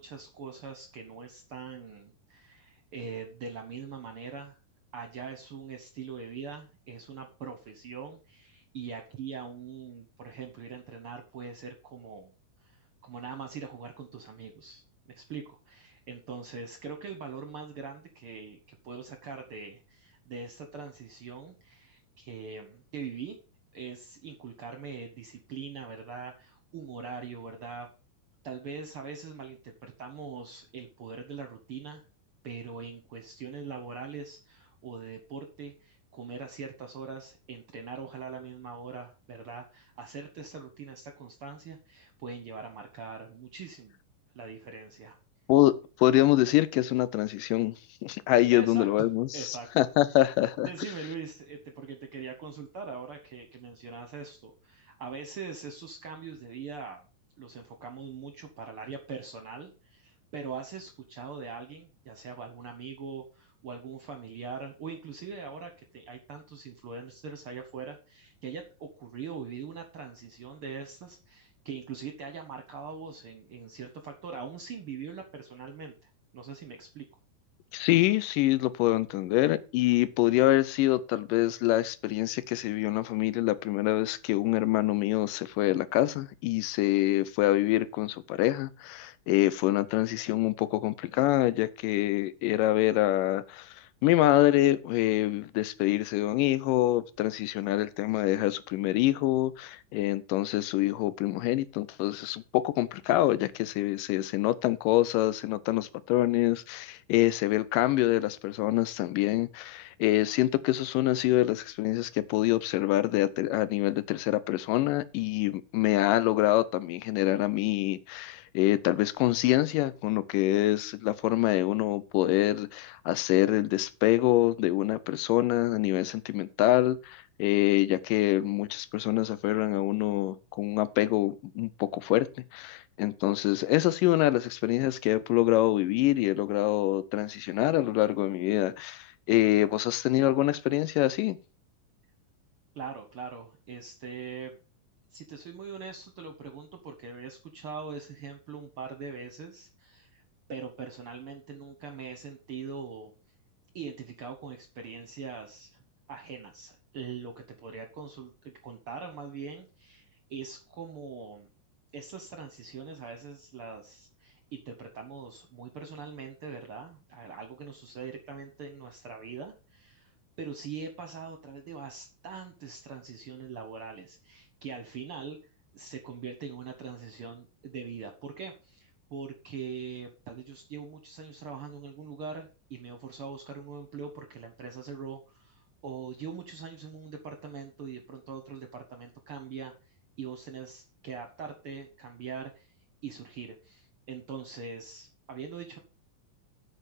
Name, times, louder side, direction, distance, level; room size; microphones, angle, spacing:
voice 1, 0.0-4.6 4.9-12.3 12.6-14.8 15.1-23.4 23.7-27.9 28.4-32.0 32.4-44.0 44.3-45.2 48.5-48.9 49.3-49.7 50.6-57.0 57.4-77.0 142.8-144.6 145.1-150.2 150.5-153.1 153.7-155.8 156.1-161.5 161.9-175.4 175.7-189.7 190.2-192.7 193.0-195.8, right 6 dB, 65° right, 1.4 m, -42 dB
voice 2, 45.5-47.7 48.0-50.7 77.7-93.7 94.0-132.3 132.5-141.4, left 16 dB, 90° left, 2.4 m, -25 dB
8.2 x 5.4 x 7.4 m
omnidirectional pair, 3.8 m